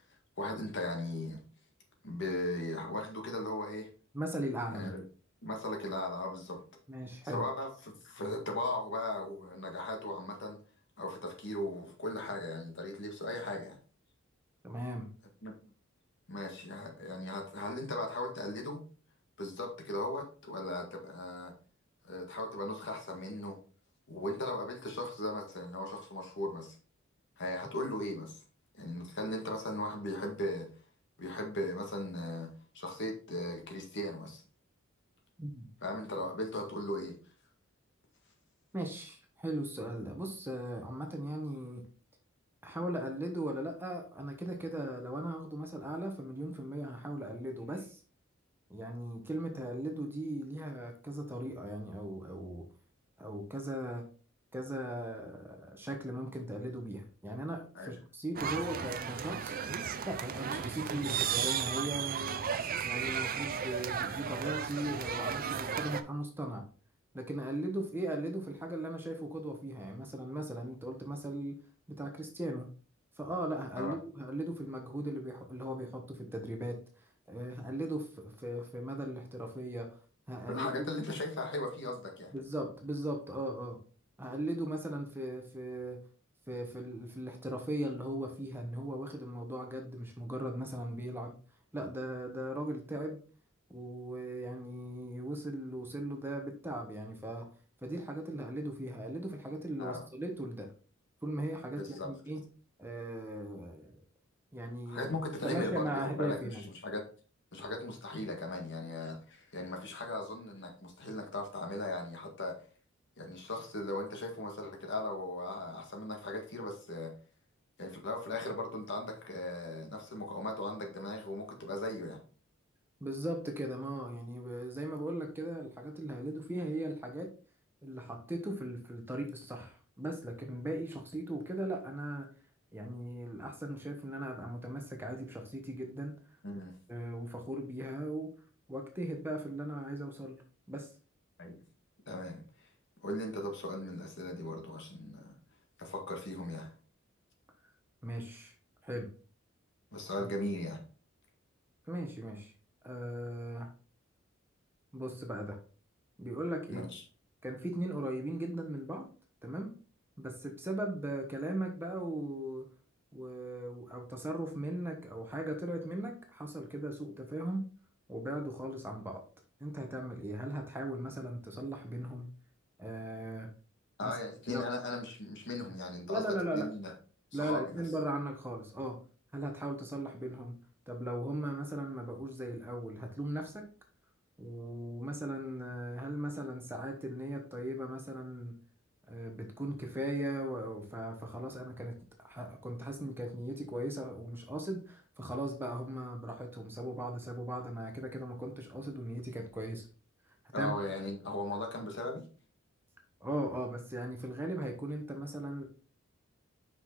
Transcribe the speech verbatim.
واحد انت يعني ب- واخده كده اللي هو ايه، مثلي الاعلى آه، مثلا. مثلك الاعلى، اه بالظبط. ماشي حلو. سواء بقى في, في طباعه بقى ونجاحاته عامه، او في تفكيره وفي كل حاجه، يعني طريقه لبسه اي حاجه يعني. تمام. ماشي يعني هت... هل انت بقى تحاول تقلده بالظبط كده اهوت، ولا هتبقى آه، تحاول تبقى نسخة أحسن منه؟ وانت لو قابلت الشخص ده مثلا، ان هو شخص مشهور مثلا، ه- هتقول له ايه مثلا؟ يعني نتخيل ان انت مثلا واحد بيحب بيحب مثلا آه، شخصية آه، كريستيانو مثلا، فاهم؟ انت لو قابلته هتقول له ايه؟ ماشي حلو السؤال ده. بص آه، عامة يعني احاول اقلده ولا لا؟ انا كده كده لو انا هاخده مثل اعلى فمليون في المية هحاول اقلده. بس يعني كلمة اقلده دي ليها كذا طريقة يعني، او او او كذا كذا شكل ممكن تقلده بيها. يعني انا في شخصيته هو ك- كشخص، لا يبقى شخصيتي تبقى زي ما هي و... يعني المفروض دي, دي طبيعتي، ولو عملت غير كده هبقى مصطنع. لكن اقلده في ايه؟ اقلده في الحاجه اللي انا شايفه قدوه فيها. يعني مثلا مثلا انت قلت مثل بتاع كريستيانو، فاه لا هقلده اه هقلده في المجهود اللي بيح... اللي هو بيحطه في التدريبات. آه، هقلده في في في مدى الاحترافيه. في الحاجات هقلده اللي انت شايفها حلوة فيه قصدك يعني. بالظبط بالظبط اه اه. هقلده مثلا في في في في, ال... في الاحترافية اللي هو فيها، ان هو واخد الموضوع جد، مش مجرد مثلا بيلعب. لا ده ده راجل تعب، ويعني وصل وصل له ده بالتعب يعني. ف فدي الحاجات اللي هقلده فيها. هقلده في الحاجات اللي اه وصلته لده، طول ما هي حاجات يعني بالظبط. ايه آه يعني حاجات ممكن تتعمل متماشية برضه، مع خد بالك، اهدافي مش يعني. مش حاجات مش حاجات مستحيلة كمان يعني. يعني ما فيش حاجة أظن إنك مستحيل إنك تعرف تعملها يعني. حتى يعني الشخص لو أنت شايفه مثلا كده أعلى وأحسن منك في حاجات كتير، بس آه، يعني في الأول وفي الآخر برضه أنت عندك آه، نفس المقاومات وعندك دماغ وممكن تبقى زيه يعني. بالظبط كده. ما يعني ب- زي ما بقول لك كده، الحاجات اللي هقلده فيها هي الحاجات اللي حطيته في ال- في الطريق الصح. بس لكن باقي شخصيته وكده لا، انا يعني الاحسن شايف ان انا ابقى متمسك عادي بشخصيتي جدا، امم آه، وفخور بيها و- واجتهد بقى في اللي انا عايز اوصل له بس. أيوة. تمام. قول لي أنت طب سؤال من الأسئلة دي برضه عشان آه، أفكر فيهم يعني. ماشي حلو. بس سؤال جميل يعني. ماشي ماشي أه. بص بقى ده بيقول لك ايه. ماشي. كان في اتنين قريبين جدا من بعض، تمام، بس بسبب كلامك بقى و... و... او تصرف منك او حاجة طلعت منك، حصل كده سوء تفاهم وبعدوا خالص عن بعض. انت هتعمل ايه؟ هل هتحاول مثلا تصلح بينهم؟ آه اه مثلا يعني اتنين، لو انا انا مش مش منهم يعني، انت لا لا لا قصدك لا اتنين لا لا لا، صحابي اتنين بره بس. عنك خالص اه. هل هتحاول تصلح بينهم؟ طب لو هما مثلا ما بقوش زي الاول، هتلوم نفسك؟ ومثلا آه، هل مثلا ساعات النية الطيبة مثلا آه، بتكون كفاية و- ف- فخلاص أنا كانت ح- كنت حاسس إن كانت نيتي كويسة ومش قاصد، فخلاص بقى هما براحتهم سابوا بعض سابوا بعض، أنا كده كده ما كنتش قاصد ونيتي كانت كويسة. هتعمل اه إيه؟ يعني هو الموضوع كان بسببي. اه اه. بس يعني في الغالب هيكون انت مثلا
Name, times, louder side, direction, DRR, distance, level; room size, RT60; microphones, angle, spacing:
voice 1, 0.4-1.4 2.0-3.9 4.7-5.0 5.4-6.6 7.2-10.6 11.0-13.8 15.4-15.5 16.3-18.8 19.4-21.5 22.0-23.6 24.1-26.8 27.4-28.4 28.7-30.7 31.2-34.4 35.8-37.2 57.8-57.9 73.8-74.0 80.5-82.3 99.8-100.0 101.7-102.1 104.9-106.5 106.8-107.0 107.5-112.6 113.2-117.1 117.8-122.2 136.4-136.7 141.4-141.6 142.1-142.4 143.0-145.4 145.8-146.7 149.9-150.8 156.7-157.0 174.0-176.2 176.5-176.9 177.4-177.8 200.5-202.2, left 1 dB, 60° left, 2 dB, 1.8 m, -38 dB
voice 2, 4.1-4.9 6.9-7.4 14.6-15.1 35.4-35.7 38.7-41.8 42.6-48.0 48.7-52.6 53.2-54.0 54.5-59.6 60.0-62.4 62.8-66.6 67.1-71.6 71.9-72.7 73.2-80.0 80.3-80.7 82.3-83.8 84.2-86.0 86.5-91.4 91.7-93.2 93.7-97.5 97.8-100.7 101.2-102.4 102.8-104.0 104.5-105.1 105.4-106.6 123.0-127.3 127.8-132.3 132.7-136.1 136.9-138.3 138.7-140.4 140.7-140.9 148.0-148.5 148.8-149.1 150.2-150.3 151.9-152.5 152.8-153.7 154.9-155.6 156.2-156.9 157.4-159.1 159.4-159.7 160.2-162.7 163.1-167.7 168.1-169.2 169.6-172.3 172.8-173.5 174.0-174.2 174.5-174.6 176.0-176.7 177.3-179.0 179.3-180.6 180.9-183.7 184.4-188.6 189.1-192.0 192.2-199.9 200.6-200.7 203.2-205.7, right 1 dB, 10° right, 3 dB, 1.2 m, -38 dB
sound 1, 58.4-66.0, right 7 dB, 45° right, 0.5 m, -35 dB
5.9 x 5.4 x 4.0 m, 0.38 s
head